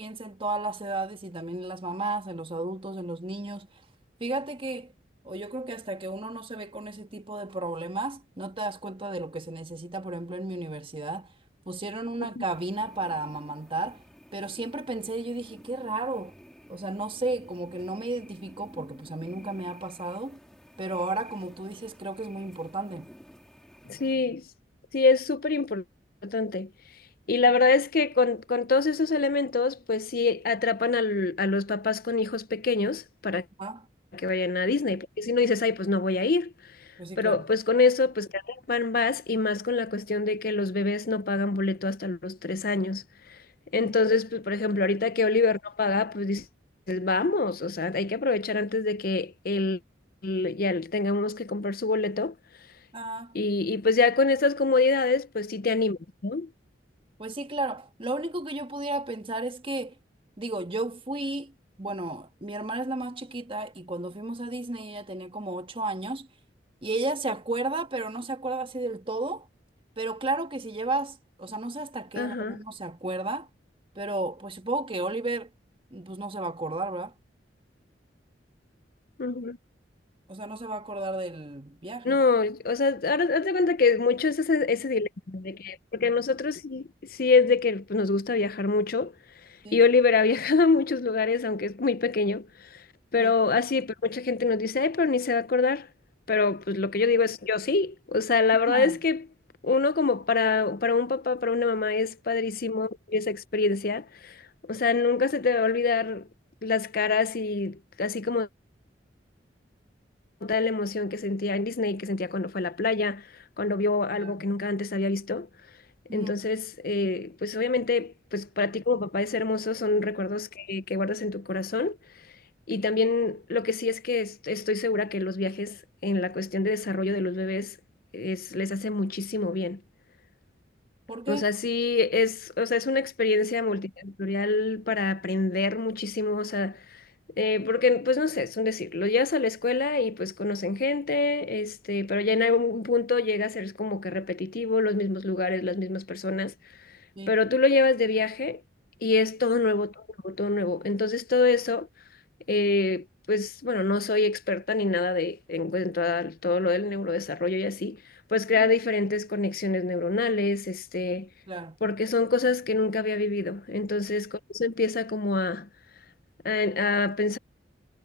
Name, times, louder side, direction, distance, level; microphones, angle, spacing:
voice 1, 0.0-3.7 4.2-4.9 5.2-11.3 11.7-14.0 14.3-16.3 16.7-20.4 20.8-23.1 33.6-33.8 37.0-37.4 43.8-43.9 52.9-53.3 57.2-59.9 60.4-61.5 61.8-66.3 66.8-69.5 70.0-73.5 73.9-75.5 75.9-77.1 80.3-82.2 89.6-89.8 93.2-93.3 98.7-99.0 114.1-114.5 116.1-116.3 131.1-131.4 147.1-147.3 158.6-158.7 161.5-161.8, right 2 dB, 30° right, 1.5 m, -33 dB
sound 1, 12.5-24.2, equal, 5° left, 2.2 m, -52 dB
voice 2, 23.9-24.4 24.9-25.8 26.2-26.7 27.3-33.4 34.1-36.5 37.2-43.0 43.7-46.4 46.9-49.8 50.2-52.3 53.3-56.5 72.1-72.6 79.2-79.6 82.0-89.1 89.7-92.8 93.1-95.9 96.3-99.3 99.6-104.4 104.7-106.3 106.6-108.5 110.4-113.3 113.6-115.5 116.1-122.0 122.7-127.7 128.1-129.8 131.3-136.8 137.4-146.5 147.3-148.6 149.0-151.9 152.5-158.0 158.3-161.3 161.8-165.7 166.4-167.4, left 4 dB, 55° left, 0.7 m, -25 dB
head